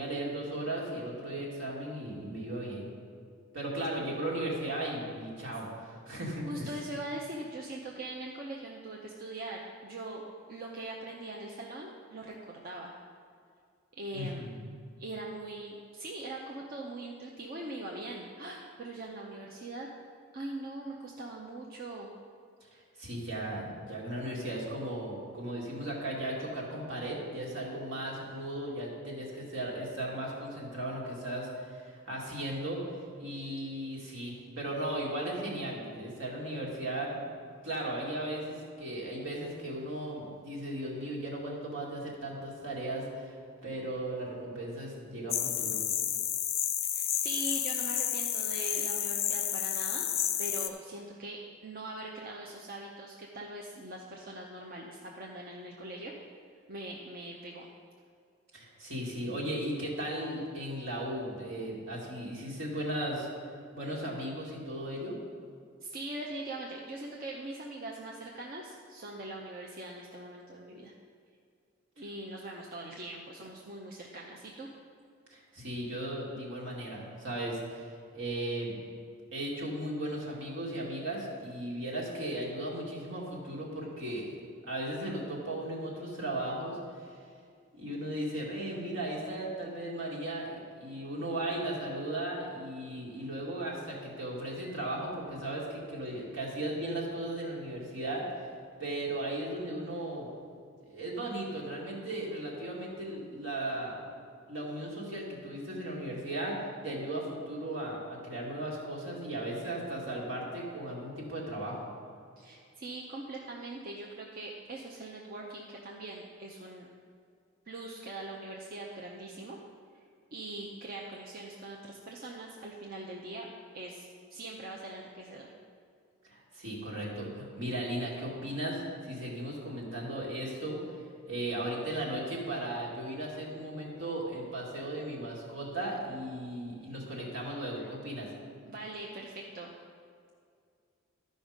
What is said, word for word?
leer dos horas y el otro día examen y me iba bien. Pero claro, llego a la universidad y, y chao. Justo eso iba a decir, yo siento que en el colegio no tuve que estudiar, yo lo que aprendía en el salón lo recordaba. Eh, era muy, sí, era como todo muy intuitivo y me iba bien, pero ya en la universidad, ay no, me costaba mucho. Sí, ya, ya en la universidad es como, como decimos acá, ya chocar con pared, ya es algo más rudo, ya tenés que estar, estar más concentrado en lo que estás haciendo y sí, pero no, igual es genial estar en la universidad. Claro, hay a veces que, hay veces que uno dice, Dios mío, ya no aguanto más de hacer tantas tareas, pero la recompensa llega a futuro. Sí, yo no me arrepiento de la universidad para nada, pero siento que no haber creado esos hábitos que tal vez las personas normales aprendan en el colegio, me, me pegó. Sí, sí. Oye, ¿y qué tal en la U? Eh, así, ¿hiciste buenas, buenos amigos y todo ello? Sí, definitivamente. Yo siento que mis amigas más cercanas son de la universidad en este momento de mi vida. Y nos vemos todo el tiempo, somos muy, muy cercanas. ¿Y tú? Sí, yo de igual manera, ¿sabes? Eh, he hecho muy buenos amigos y amigas y vieras que ayuda muchísimo a futuro porque a veces se lo topa uno en otros trabajos y uno dice, ve, mira, ahí está tal vez María y uno va y la saluda y, y luego hasta que te ofrece trabajo porque sabes que, que, lo- que hacías bien las cosas en la universidad, pero ahí es donde uno es bonito, realmente, relativamente la, la unión social que tuviste en la universidad te ayuda a futuro a, a crear nuevas cosas y a veces hasta salvarte con algún tipo de trabajo. Sí, completamente. Yo creo que eso es el networking, que también es un plus que da la universidad grandísimo. Y crear conexiones con otras personas al final del día es siempre va a ser enriquecedor. Sí, correcto. Mira, Lina, ¿qué opinas si seguimos comentando esto eh, ahorita en la noche para yo ir a hacer un momento el paseo de mi mascota y, y nos conectamos luego? ¿Qué opinas? Vale, perfecto.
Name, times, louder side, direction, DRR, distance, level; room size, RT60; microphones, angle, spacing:
voice 1, 0.0-2.9 3.5-6.7 14.1-14.6 22.7-32.8 33.2-37.2 37.6-45.8 58.5-63.3 63.7-65.2 75.3-78.8 79.3-84.3 84.6-87.1 87.7-98.2 98.8-100.3 100.9-104.0 104.5-106.6 106.8-111.9 126.3-130.8 131.2-138.3, right 1 dB, 75° right, -4 dB, 2.3 m, -36 dB
voice 2, 6.5-10.2 10.5-12.9 14.0-14.5 15.0-19.9 20.3-22.1 46.9-50.1 50.4-56.1 56.7-57.7 65.8-70.9 72.0-74.7 112.4-116.9 117.7-119.6 120.3-123.5 123.7-125.5 138.6-139.7, right 2 dB, 50° right, -1 dB, 0.7 m, -42 dB
sound 1, 45.3-50.7, left 10 dB, 30° left, 0.4 m, -31 dB
12.5 x 5.2 x 5.1 m, 2.2 s
head